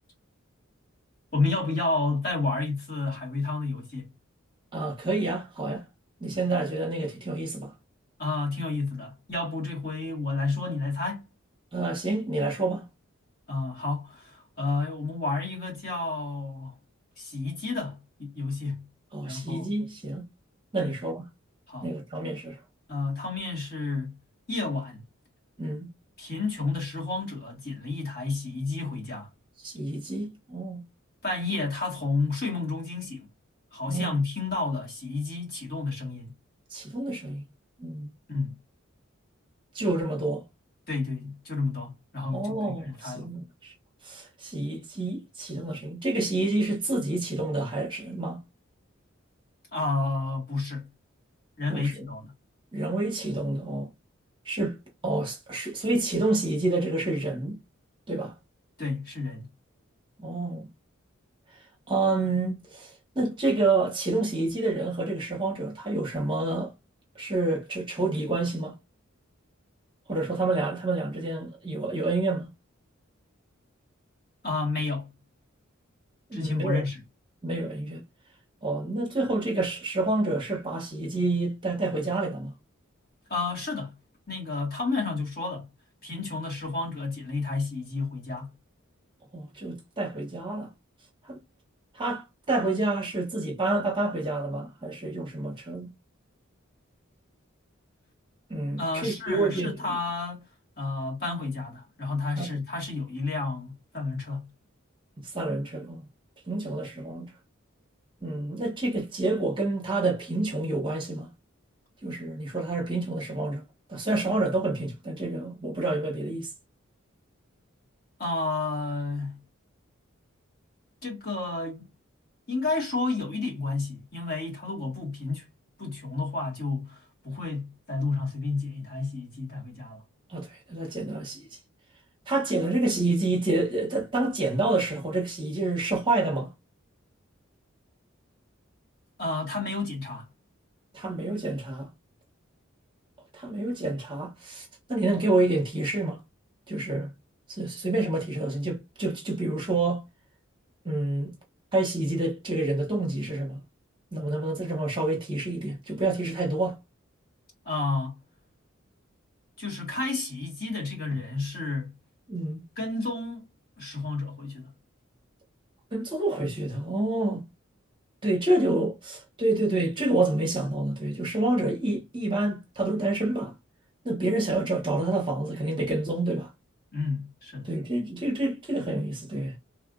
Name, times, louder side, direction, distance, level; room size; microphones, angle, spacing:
voice 1, 1.3-4.1 8.2-11.2 13.5-16.8 17.2-18.9 19.2-19.7 20.8-20.9 21.7-21.9 22.9-24.2 24.5-25.0 26.2-29.3 31.2-33.3 33.7-36.3 38.3-38.6 40.9-43.3 49.7-50.9 51.6-52.3 58.8-59.5 74.4-75.1 76.3-77.0 83.3-83.9 84.3-85.7 86.0-88.5 98.8-100.5 100.8-104.5 118.2-119.4 121.0-121.9 122.5-125.4 125.8-130.0 139.2-140.3 157.6-158.2 159.6-161.9 162.8-163.4 163.8-164.7 176.9-177.7, left 3 dB, 45° left, 1.7 m, -31 dB
voice 2, 4.7-5.8 6.2-7.7 11.7-12.8 19.1-20.2 20.7-21.2 21.8-22.6 25.6-25.9 29.6-30.8 33.9-34.2 36.7-37.4 37.8-38.1 39.7-40.4 42.3-43.7 44.0-48.4 51.7-51.9 52.7-53.9 54.5-54.8 55.0-57.6 58.1-58.3 60.2-60.7 61.9-66.7 67.1-68.7 70.1-72.5 76.3-76.8 77.4-78.0 78.6-82.5 89.3-90.7 91.2-91.4 91.9-95.9 98.5-99.7 102.4-102.5 105.3-106.0 106.5-107.3 108.2-111.3 112.0-113.6 113.9-116.5 130.3-131.5 132.3-136.5 140.9-141.9 143.3-146.2 146.7-147.1 147.5-150.0 150.8-151.3 151.7-153.6 154.1-156.8 162.3-162.6 165.9-167.4 168.2-173.5 174.0-176.5 177.6-179.5, right 2 dB, 25° right, 1.0 m, -28 dB
3.3 x 2.5 x 2.5 m
head